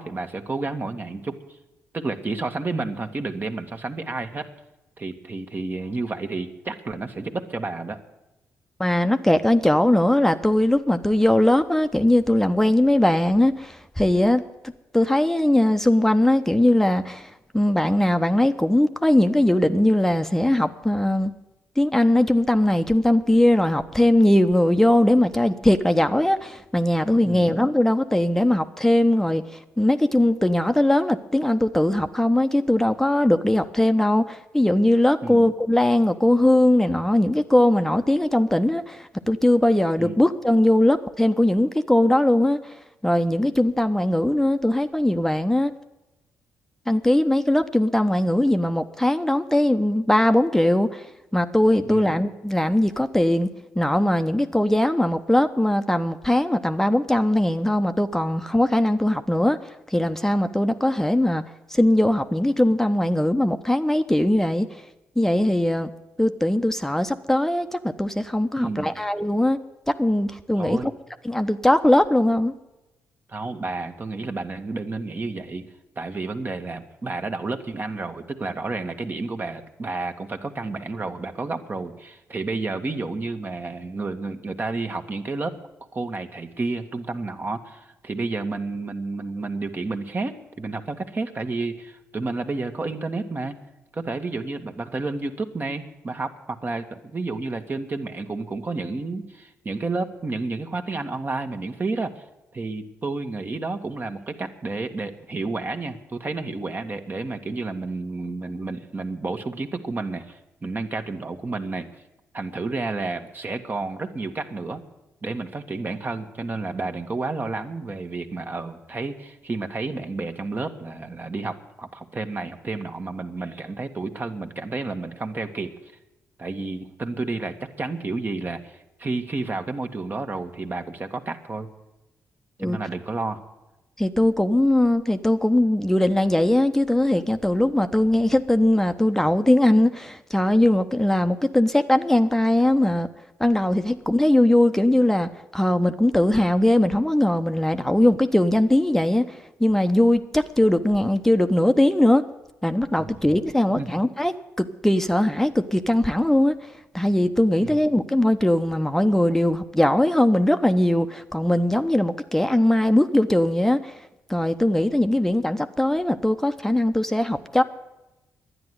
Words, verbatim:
thì bạn sẽ cố gắng mỗi ngày một chút, tức là chỉ so sánh với mình thôi chứ đừng đem mình so sánh với ai hết. Thì thì thì như vậy thì chắc là nó sẽ giúp ích cho bà đó. Mà nó kẹt ở chỗ nữa là tôi lúc mà tôi vô lớp á, kiểu như tôi làm quen với mấy bạn á, thì á, tôi thấy nha, xung quanh á, kiểu như là bạn nào bạn ấy cũng có những cái dự định như là sẽ học uh, tiếng Anh ở trung tâm này trung tâm kia, rồi học thêm nhiều người vô để mà cho thiệt là giỏi á. Mà nhà tôi thì nghèo lắm, tôi đâu có tiền để mà học thêm, rồi mấy cái chung từ nhỏ tới lớn là tiếng Anh tôi tự học không á, chứ tôi đâu có được đi học thêm đâu. Ví dụ như lớp cô cô Lan rồi cô Hương này nọ, những cái cô mà nổi tiếng ở trong tỉnh á, là tôi chưa bao giờ được bước chân vô lớp học thêm của những cái cô đó luôn á. Rồi những cái trung tâm ngoại ngữ nữa, tôi thấy có nhiều bạn á đăng ký mấy cái lớp trung tâm ngoại ngữ gì mà một tháng đóng tới ba bốn triệu. Mà tôi tôi làm làm gì có tiền nọ, mà những cái cô giáo mà một lớp mà tầm một tháng mà tầm ba bốn trăm ngàn thôi mà tôi còn không có khả năng tôi học nữa, thì làm sao mà tôi đã có thể mà xin vô học những cái trung tâm ngoại ngữ mà một tháng mấy triệu như vậy. Như vậy thì tôi tự nhiên tôi sợ sắp tới á, chắc là tôi sẽ không có học lại ai luôn á. Chắc tôi nghĩ có tiếng Anh tôi chót lớp luôn không? Đâu bà, tôi nghĩ là bà đừng, đừng nên nghĩ như vậy. Tại vì vấn đề là bà đã đậu lớp chuyên Anh rồi, tức là rõ ràng là cái điểm của bà bà cũng phải có căn bản rồi, bà có gốc rồi. Thì bây giờ ví dụ như mà người người người ta đi học những cái lớp cô này thầy kia, trung tâm nọ, thì bây giờ mình mình mình mình điều kiện mình khác thì mình học theo cách khác. Tại vì tụi mình là bây giờ có internet mà, có thể ví dụ như bà, bà có thể lên YouTube này bà học, hoặc là ví dụ như là trên trên mạng cũng cũng có những những cái lớp những những cái khóa tiếng Anh online mà miễn phí đó. Thì tôi nghĩ đó cũng là một cái cách để để hiệu quả nha, tôi thấy nó hiệu quả để để mà kiểu như là mình mình mình mình bổ sung kiến thức của mình này, mình nâng cao trình độ của mình này. Thành thử ra là sẽ còn rất nhiều cách nữa để mình phát triển bản thân, cho nên là bà đừng có quá lo lắng về việc mà ờ thấy khi mà thấy bạn bè trong lớp là là đi học học học thêm này học thêm nọ mà mình mình cảm thấy tủi thân, mình cảm thấy là mình không theo kịp. Tại vì tin tôi đi là chắc chắn kiểu gì là khi khi vào cái môi trường đó rồi thì bà cũng sẽ có cách thôi, cho nên là đừng có lo. Thì tôi cũng thì tôi cũng dự định là vậy á, chứ tôi nói thiệt nha, từ lúc mà tôi nghe cái tin mà tôi đậu tiếng Anh, trời ơi, như một cái, là một cái tin sét đánh ngang tay á. Mà ban đầu thì thấy cũng thấy vui vui, kiểu như là ờ mình cũng tự hào ghê, mình không có ngờ mình lại đậu vô một cái trường danh tiếng như vậy á. Nhưng mà vui chắc chưa được ngàn chưa được nửa tiếng nữa là nó bắt đầu tôi chuyển sang một cái trạng thái cực kỳ sợ hãi, cực kỳ căng thẳng luôn á. Tại vì tôi nghĩ tới cái, một cái môi trường mà mọi người đều học giỏi hơn mình rất là nhiều, còn mình giống như là một cái kẻ ăn may bước vô trường vậy á. Rồi tôi nghĩ tới những cái viễn cảnh sắp tới mà tôi có khả năng tôi sẽ học chất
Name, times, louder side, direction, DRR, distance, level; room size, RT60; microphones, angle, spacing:
voice 1, 0.0-1.4 1.9-4.5 5.0-8.0 27.2-27.5 35.2-35.5 40.0-40.2 51.8-52.1 68.6-69.0 70.6-70.9 73.3-75.7 75.9-85.6 85.9-93.6 93.9-102.2 102.5-111.9 112.3-114.8 115.2-125.7 126.4-131.7 132.6-133.4 153.0-153.1 153.7-153.9 157.6-157.8, right 3 dB, 35° right, 6 dB, 1.6 m, -31 dB
voice 2, 8.8-14.4 14.9-21.3 21.8-29.4 29.8-42.6 43.0-45.7 46.9-51.0 51.3-59.6 59.9-61.4 61.7-64.7 65.2-65.9 66.2-69.6 69.9-70.8 71.2-72.5 132.6-132.8 134.0-143.1 143.4-152.2 152.6-156.5 156.9-163.9 164.3-167.6, left 1 dB, 5° left, 8 dB, 0.9 m, -20 dB
11.0 x 9.8 x 9.5 m, 0.99 s
supercardioid pair, 55°, 6 cm